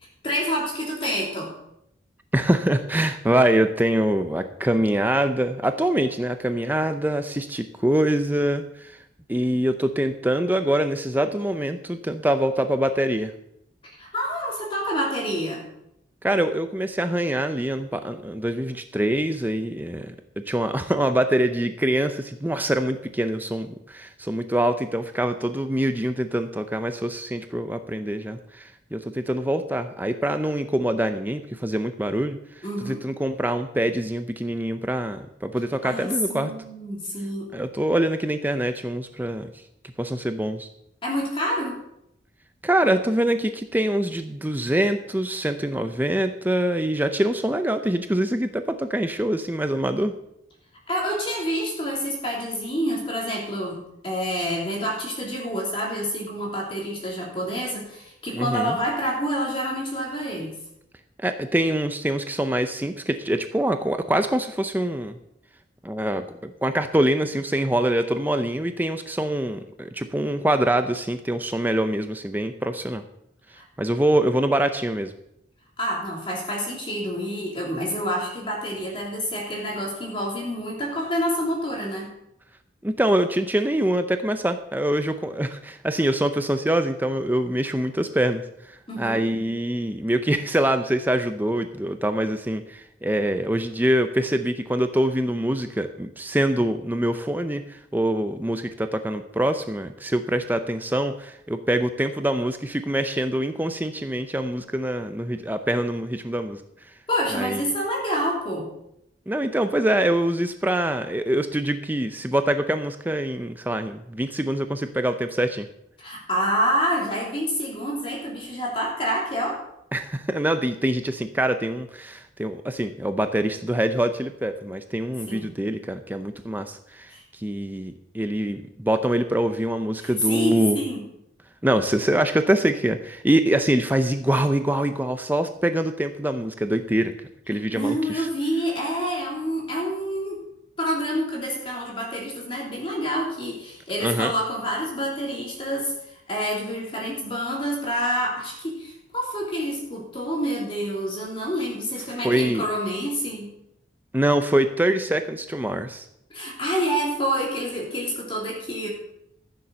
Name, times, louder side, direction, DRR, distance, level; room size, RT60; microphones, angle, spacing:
voice 1, 0.2-1.5 13.9-15.7 32.6-33.0 35.8-37.5 41.0-41.8 50.9-53.8 54.0-60.5 73.5-73.6 75.8-82.1 88.9-89.2 107.1-108.7 116.0-119.6 125.3-125.5 127.1-127.2 130.0-131.0 137.7-140.4 140.8-153.5 156.3-158.9, equal, 30° left, -2 dB, 3.1 m, -27 dB
voice 2, 2.3-9.0 9.3-13.3 16.2-20.1 20.5-36.5 37.5-39.5 40.0-40.7 42.6-50.1 58.3-58.8 61.2-65.2 65.8-73.0 73.8-75.1 82.8-106.6 107.3-107.6 109.3-115.7 119.9-130.8 131.6-137.1 137.5-138.3 144.0-144.3 152.2-152.7 154.1-156.0, right 1 dB, 10° right, 8 dB, 0.6 m, -24 dB
14.5 x 7.1 x 6.4 m, 0.78 s
head